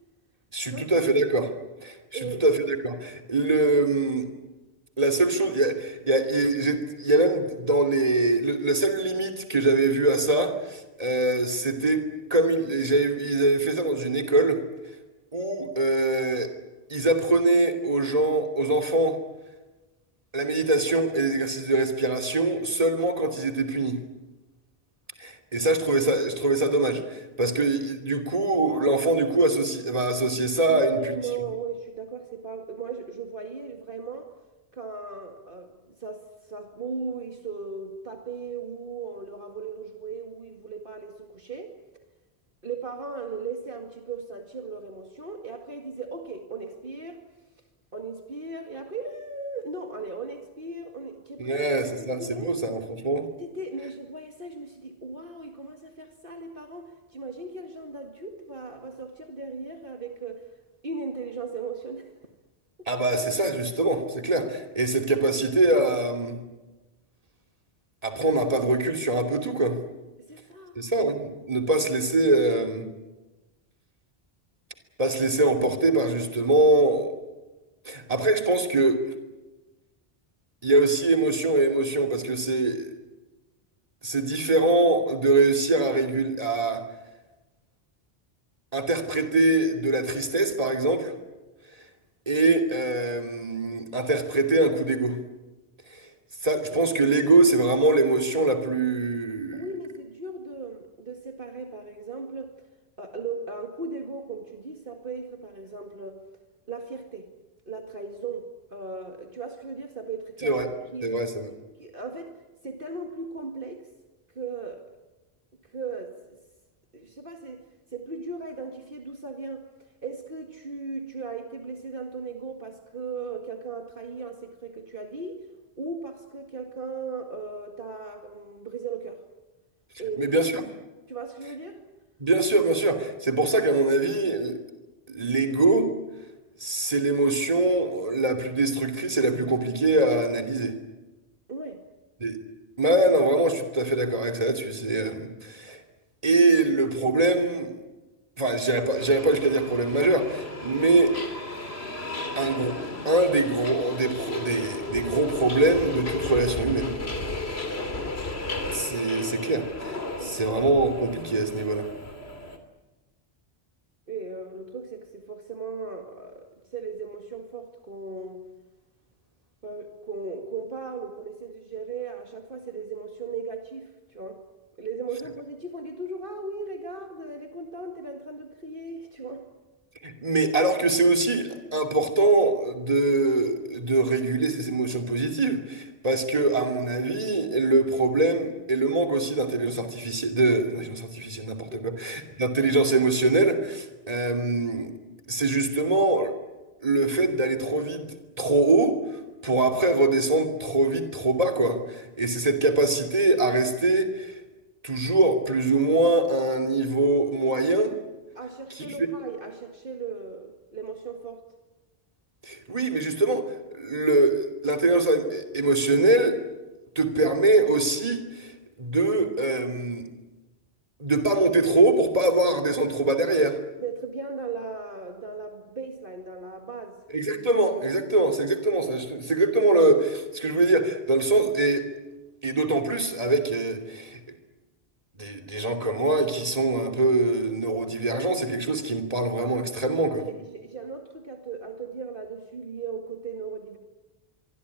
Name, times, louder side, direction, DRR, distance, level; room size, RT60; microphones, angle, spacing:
voice 1, 0.5-1.5 1.8-2.0 2.4-4.3 5.0-14.6 15.3-16.5 16.9-19.2 20.3-24.0 25.2-31.1 51.4-53.3 62.9-66.4 68.0-69.8 70.8-72.9 75.0-77.1 77.9-79.1 80.6-82.9 84.0-86.8 88.7-91.1 92.3-95.2 95.9-96.0 96.4-99.7 110.4-110.7 111.0-111.5 130.2-130.6 132.2-134.6 135.1-135.9 136.6-140.8 142.2-142.4 142.8-145.8 146.2-147.7 148.4-151.2 152.3-152.8 153.0-156.9 158.7-161.9 180.0-191.7 192.0-194.9 195.3-196.3 196.8-204.4 204.8-208.0 208.8-209.1 212.4-213.5 213.7-216.4 216.9-220.0 221.0-223.6 227.1-231.9 232.4-234.2 235.2-240.2, right 2 dB, 35° right, 4 dB, 3.0 m, -23 dB
voice 2, 2.1-2.4 30.7-34.3 34.7-41.7 42.6-47.2 47.9-51.7 52.0-52.6 53.4-60.5 60.8-62.1 62.8-62.9 70.2-70.8 99.5-102.5 103.0-106.2 106.7-107.3 107.7-111.1 111.8-113.9 114.4-114.9 115.6-116.4 116.9-117.6 117.9-119.6 120.0-125.5 125.8-129.2 130.0-130.4 131.1-131.8 141.5-141.8 160.2-160.4 164.1-168.4 169.6-174.4 174.8-179.5 191.7-191.8 208.3-211.4 223.8-227.0 240.1-243.8, right 4 dB, 60° right, 3 dB, 2.3 m, -37 dB
Subway metro underground, 149.0-162.6, left 2 dB, 80° left, 3.4 m, -34 dB
26.0 x 23.5 x 9.9 m, 1.1 s
omnidirectional pair, 1.0 m